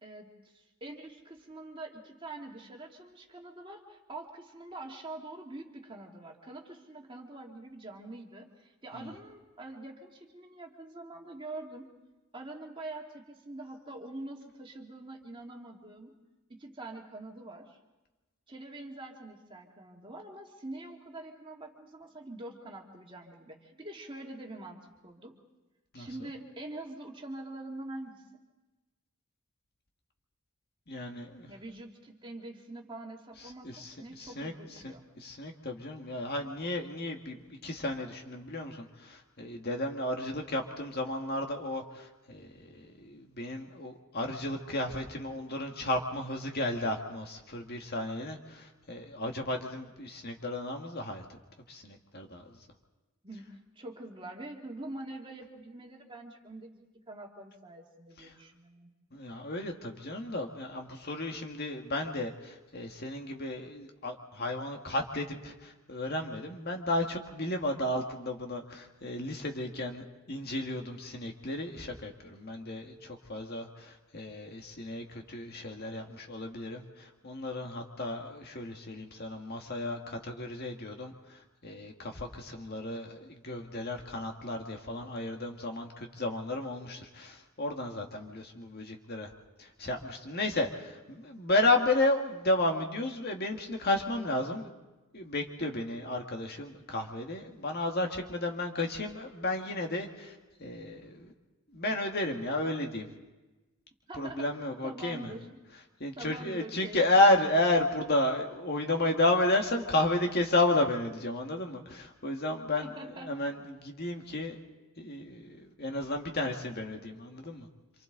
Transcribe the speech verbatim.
Evet, en üst kısmında iki tane dışarı açılmış kanadı var. Alt kısmında aşağı doğru büyük bir kanadı var. Kanat üstünde kanadı var gibi bir canlıydı. Ya Hmm. arının e, yakın çekimini yakın zamanda gördüm. Aranın bayağı tepesinde, hatta onu nasıl taşıdığına inanamadığım iki tane kanadı var. Kelebeğin zaten iki tane kanadı var ama sineğe o kadar yakından baktığımız zaman sanki dört kanatlı bir canlı gibi. Bir de şöyle de bir mantık kurdum. Nasıl? Şimdi en hızlı uçan aralarından hangisi? Yani Ya vücut kitle indeksini falan S- hesaplamazsak si- sinek çok sinek hızlı si- gidiyor. sinek tabii canım. Ya ha, niye niye bir iki saniye düşündüm biliyor musun? Ee, dedemle arıcılık yaptığım zamanlarda o e, benim o arıcılık kıyafetime onların çarpma hızı geldi aklıma sıfır virgül bir saniyeliğine. Ee, acaba dedim sineklerden daha mı hızlı? Hayır, tabii tabii sinekler daha hızlı. Çok hızlılar ve hızlı manevra yapabilmeleri bence öndeki iki kanatları sayesinde diye düşünüyorum. Ya öyle tabii canım da ya bu soruyu şimdi ben de e, senin gibi a- hayvanı katledip öğrenmedim. Ben daha çok bilim adı altında bunu e, lisedeyken inceliyordum sinekleri. Şaka yapıyorum. Ben de çok fazla e, sineğe kötü şeyler yapmış olabilirim. Onların hatta şöyle söyleyeyim sana masaya kategorize ediyordum. E, kafa kısımları, gövdeler, kanatlar diye falan ayırdığım zaman kötü zamanlarım olmuştur. Oradan zaten biliyorsun bu böceklere şey yapmıştım. Neyse. Berabere devam ediyoruz ve benim şimdi kaçmam lazım. Bekliyor beni arkadaşım kahvede. Bana azar çekmeden ben kaçayım. Ben yine de eee, ben öderim ya öyle diyeyim. Problem yok, okey mi? Tamamdır. Yani çocuğu- e, Tamamdır. çünkü eğer Görüşürüz. eğer burada oynamaya devam edersem kahvedeki hesabı da ben ödeyeceğim, anladın mı? O yüzden ben hemen gideyim ki e, en azından bir tanesini ben ödeyeyim, anladın mı?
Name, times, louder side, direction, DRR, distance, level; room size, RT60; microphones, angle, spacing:
voice 1, 0.0-11.9 12.3-16.1 16.5-17.8 18.5-25.4 25.9-28.2 31.5-35.0 53.2-53.4 53.8-56.7 57.1-58.9 104.1-104.5 104.8-105.6 106.2-107.0 112.8-113.3, right 2 dB, 20° right, 1 dB, 2.1 m, -45 dB
voice 2, 30.9-31.5 33.6-34.5 34.8-51.2 51.7-52.5 59.1-89.3 89.6-94.7 95.1-100.4 100.6-101.3 101.7-103.1 104.2-105.3 106.0-112.9 113.2-114.6 115.0-117.7, left 2 dB, 45° left, 3 dB, 1.9 m, -32 dB
28.0 x 27.0 x 4.0 m, 1.1 s
head